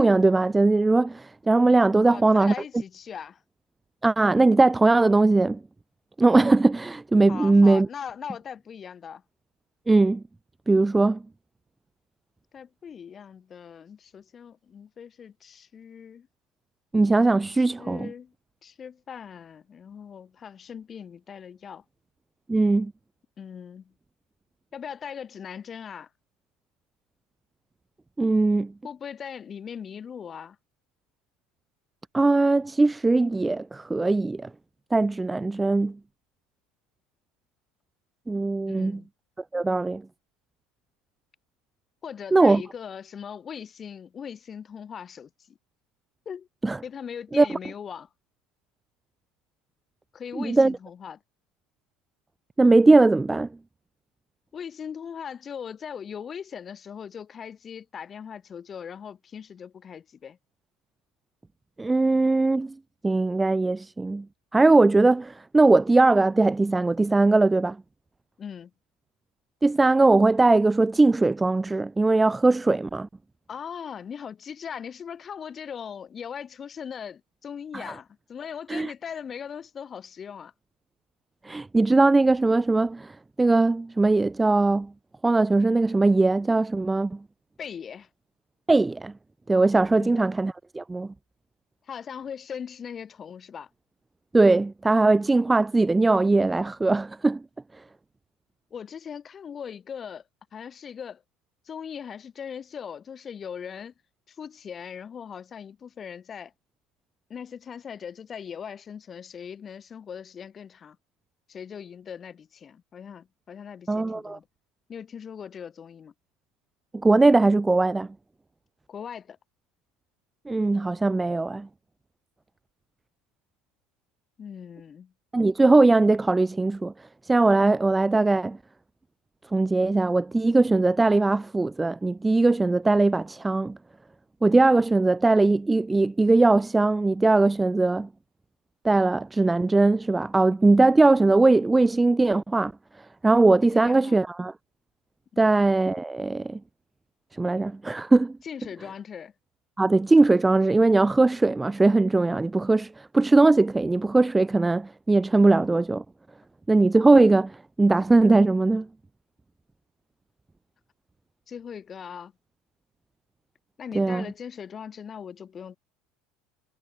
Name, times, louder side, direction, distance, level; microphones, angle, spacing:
voice 1, 0.0-2.5 4.0-5.6 6.2-7.9 9.9-10.2 10.7-11.2 16.9-18.1 22.5-22.9 28.2-28.7 32.1-34.5 34.9-36.0 38.3-39.0 39.5-40.0 42.3-42.6 46.6-46.8 47.3-47.5 50.4-50.8 52.6-53.5 61.8-62.7 63.0-64.3 64.5-67.8 69.6-73.1 77.7-77.9 78.7-78.9 81.4-84.9 85.2-87.2 88.7-89.1 89.5-91.1 94.3-97.4 113.9-114.4 116.9-118.1 120.5-121.7 125.3-126.9 127.2-128.6 129.5-133.8 134.4-138.1 138.8-142.7 143.2-144.5 145.4-146.6 147.4-148.3 149.8-156.0 156.7-158.9 163.9-164.3, right 3 dB, 5° right, 0.3 m, -20 dB
voice 2, 2.1-3.4 7.3-9.2 12.5-16.3 17.5-18.3 18.6-21.8 23.4-23.9 24.7-26.1 28.8-30.6 38.7-39.1 42.0-45.6 46.3-46.5 46.8-48.1 50.1-51.2 54.5-60.4 68.4-68.7 73.5-80.5 87.6-88.1 90.0-90.2 91.9-93.7 98.7-100.2 100.5-101.2 101.7-103.9 104.3-106.5 107.3-111.0 111.5-114.5 114.9-116.1 118.9-119.4 124.4-125.1 143.6-144.2 145.3-145.5 148.4-149.3 161.5-162.3 163.8-165.8, left 7 dB, 20° left, 1.8 m, -39 dB
cardioid pair, 175°, 0 cm